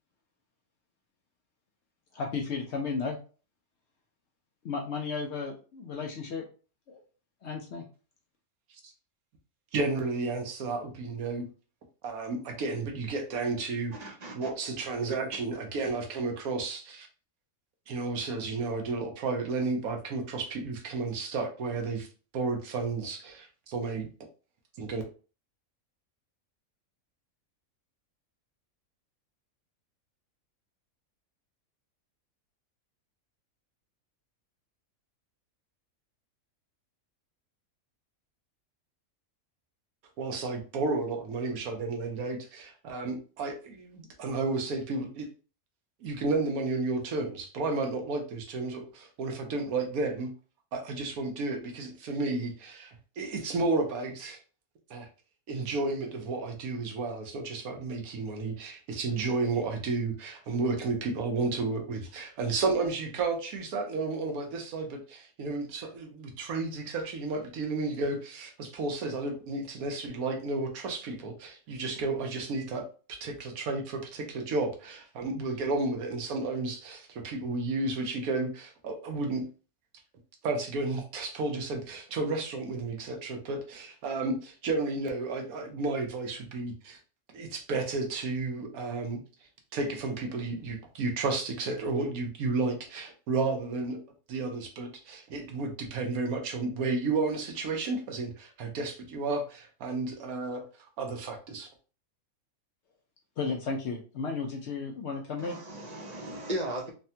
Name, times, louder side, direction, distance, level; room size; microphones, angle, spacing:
voice 1, 2.1-3.2 4.6-6.4 6.9-7.0 7.4-7.8 103.4-105.6, left 4 dB, 65° left, 0.7 m, -34 dB
voice 2, 9.7-11.5 12.0-17.1 17.9-22.1 22.3-24.1 24.8-25.0 40.2-45.3 46.0-50.3 50.7-54.4 54.9-55.1 55.5-79.4 80.4-87.0 87.3-89.2 89.7-94.0 94.3-100.6 101.0-101.7, right 3 dB, 85° right, 1.2 m, -32 dB
voice 3, 14.0-14.3 105.4-106.9, right 1 dB, 40° right, 0.6 m, -36 dB
3.2 x 2.2 x 2.7 m
omnidirectional pair, 1.5 m